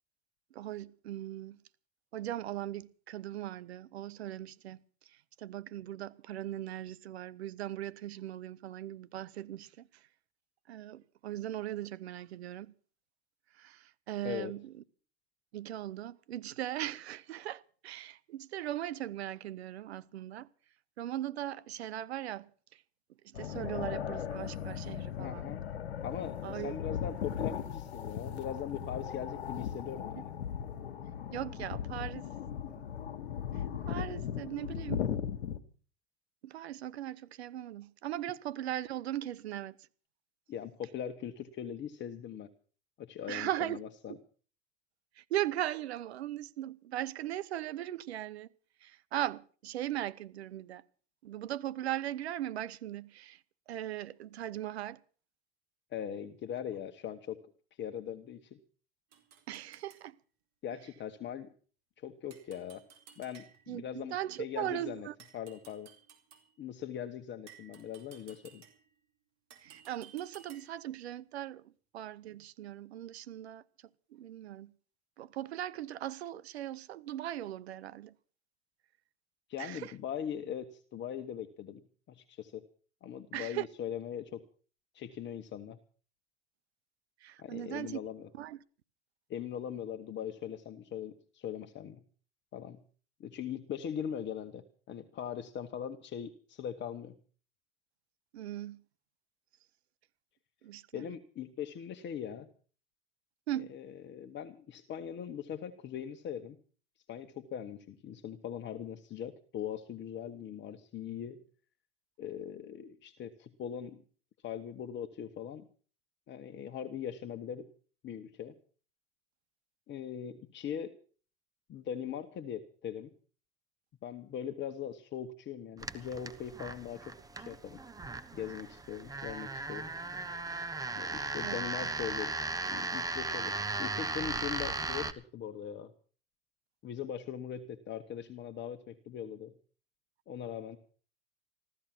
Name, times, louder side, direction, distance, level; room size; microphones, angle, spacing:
voice 1, 0.5-1.6 2.1-10.1 10.7-12.7 13.5-14.7 15.5-20.5 21.0-22.8 23.2-25.5 26.4-26.8 31.3-32.3 32.7-32.8 33.5-35.1 36.4-39.9 43.3-43.8 44.1-44.2 45.2-48.5 48.8-50.8 51.2-53.4 53.7-55.0 59.5-60.1 63.7-65.1 69.6-73.6 74.1-74.7 75.2-78.2 79.6-79.9 83.3-83.7 87.2-88.0 88.4-88.6 98.3-98.8 100.6-101.1 103.5-103.7 131.4-131.9, right 13 dB, 85° right, 0.9 m, -39 dB
sound 1, 23.3-35.6, left 9 dB, 90° left, 1.3 m, -38 dB
voice 2, 25.2-25.6 26.0-30.3 40.5-42.5 43.0-44.2 55.9-57.4 57.8-58.6 60.6-61.5 62.0-62.8 63.2-65.1 65.3-65.9 66.6-68.6 79.5-81.8 82.1-82.6 83.0-84.4 84.9-85.8 87.4-88.3 89.3-92.0 92.5-92.8 93.2-97.1 100.9-102.5 103.6-106.6 107.1-111.4 112.2-114.0 114.4-115.7 116.3-117.7 118.0-118.5 119.9-120.9 121.7-123.1 124.0-127.8 128.3-129.9 130.9-132.4 132.7-135.9 136.8-139.5 140.3-140.8, left 9 dB, 35° left, 1.3 m, -40 dB
Brass Headboard, 59.1-60.1 62.3-63.8 65.2-66.6 67.5-69.0 69.5-70.9, right 8 dB, 55° right, 4.3 m, -57 dB
sound 2, 125.8-135.1, right 3 dB, 10° right, 1.1 m, -37 dB
15.0 x 13.5 x 6.0 m
hypercardioid pair, 100°, 31 cm